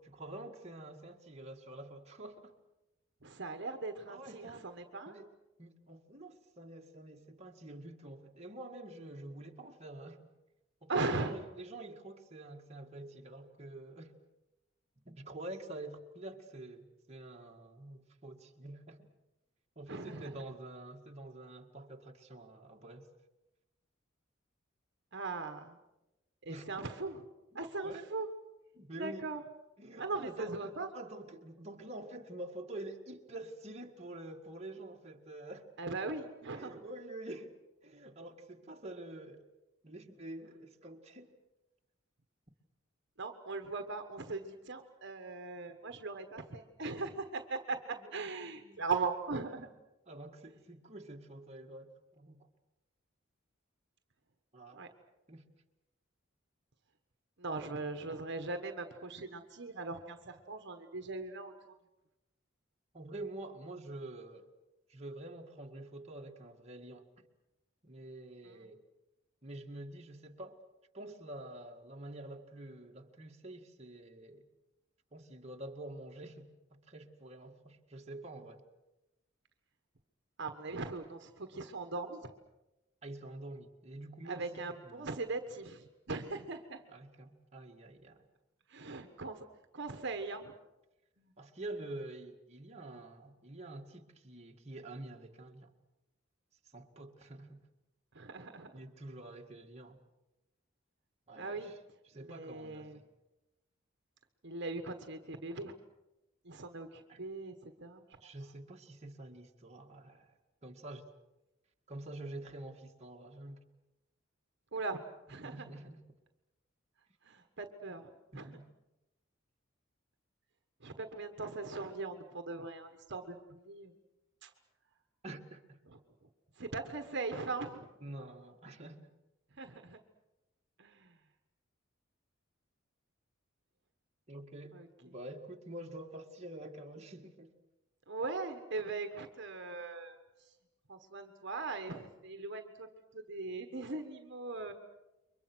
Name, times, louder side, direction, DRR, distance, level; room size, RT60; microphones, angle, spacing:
voice 1, 0.0-2.5 4.1-4.7 5.1-5.3 5.6-10.3 10.8-14.1 15.0-19.1 19.8-23.1 26.5-26.8 27.5-28.1 28.7-29.3 29.8-35.7 36.5-37.6 37.8-39.4 39.8-41.3 47.9-48.8 50.1-52.5 54.5-54.9 55.3-55.5 62.9-64.5 64.9-67.1 67.8-68.8 69.4-70.6 70.9-74.5 75.1-78.6 83.0-85.1 86.9-88.3 91.4-95.7 96.7-97.6 98.7-100.0 101.3-101.7 102.1-103.0 107.1-107.2 108.2-111.1 111.9-113.6 115.4-116.0 118.3-118.6 125.2-125.8 128.0-129.1 134.3-134.7 135.0-137.5, right 1 dB, 35° right, 1 dB, 2.1 m, -47 dB
voice 2, 3.2-5.1 10.9-11.4 19.9-20.4 25.1-25.8 26.4-27.2 27.5-28.3 29.0-29.4 30.0-30.9 35.8-36.8 43.2-49.7 54.7-54.9 57.4-61.7 68.4-68.7 80.4-82.3 84.2-86.8 88.7-89.4 89.7-90.5 91.2-91.3 98.1-98.7 101.4-101.7 102.2-103.0 104.4-105.7 106.4-108.3 114.7-115.0 115.3-115.7 117.2-118.5 120.8-123.9 124.4-124.5 125.9-126.0 126.6-127.9 129.6-130.0 130.8-131.2 134.7-135.1 138.1-140.5 140.9-144.7, right 3 dB, 60° right, 7 dB, 1.4 m, -40 dB
29.0 x 23.5 x 6.3 m, 0.97 s
head